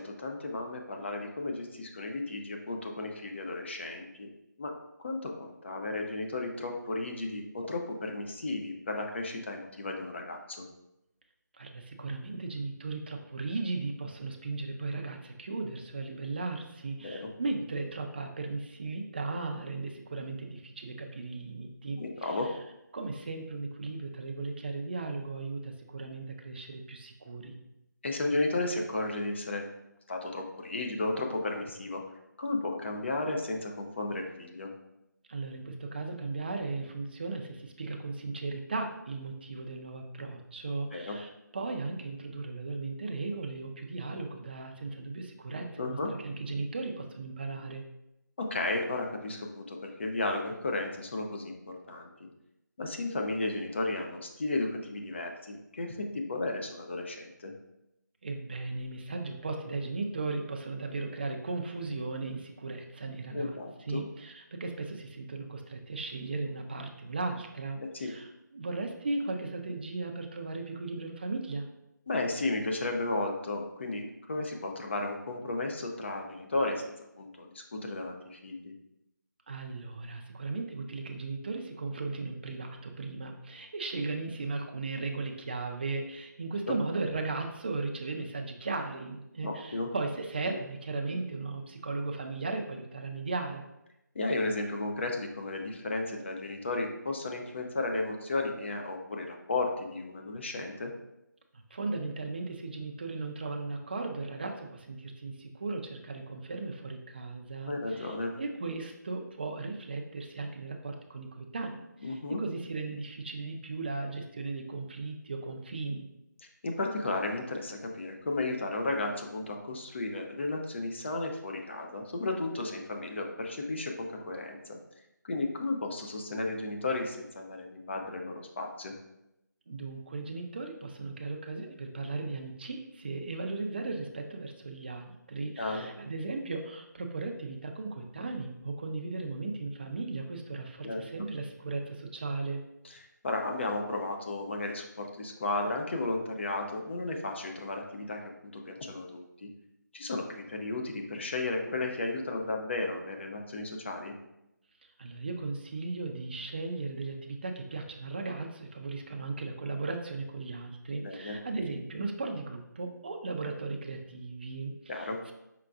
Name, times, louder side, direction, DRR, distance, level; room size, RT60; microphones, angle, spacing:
voice 1, 0.0-4.3 4.6-4.7 5.0-10.7 17.0-17.3 22.0-22.5 28.0-29.6 30.1-32.0 32.4-34.7 40.9-41.2 45.8-46.1 48.4-52.3 52.8-57.5 63.3-64.0 67.8-68.1 72.1-78.6 86.7-86.8 89.4-89.9 94.1-100.9 107.7-108.3 112.0-112.4 116.6-124.8 125.2-128.9 135.6-135.9 140.8-141.0 142.8-143.0 143.2-149.5 149.9-154.1 161.0-161.4 164.9-165.2, left 2 dB, 35° left, 2 dB, 0.5 m, -34 dB
voice 2, 11.5-22.4 22.9-27.6 35.3-47.8 58.2-63.6 63.9-68.3 68.5-71.7 79.5-93.6 101.5-116.1 129.7-142.6 155.0-165.3, right 3 dB, 30° right, 3 dB, 0.4 m, -36 dB
5.6 x 3.7 x 2.3 m, 0.87 s
figure-of-eight pair, 165°, 10 cm